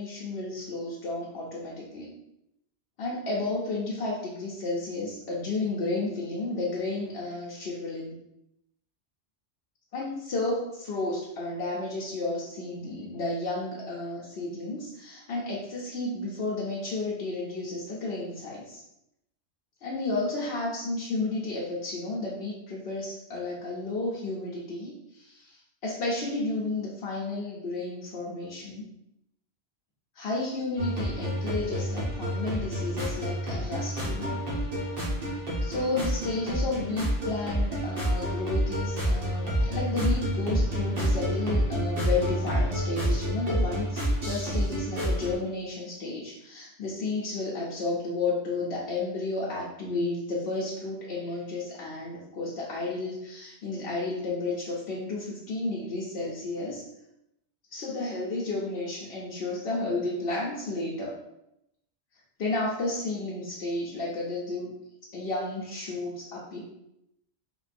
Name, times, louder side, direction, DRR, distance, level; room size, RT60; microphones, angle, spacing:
voice 1, 0.0-2.1 3.0-8.2 9.9-18.8 19.8-28.8 30.2-34.4 35.6-56.8 57.7-61.2 62.4-64.7 65.1-66.6, left 2 dB, 65° left, -5 dB, 0.8 m, -32 dB
sound 1, 30.8-45.3, equal, 55° right, 1.0 m, -29 dB
3.3 x 2.3 x 2.4 m, 0.82 s
omnidirectional pair, 1.2 m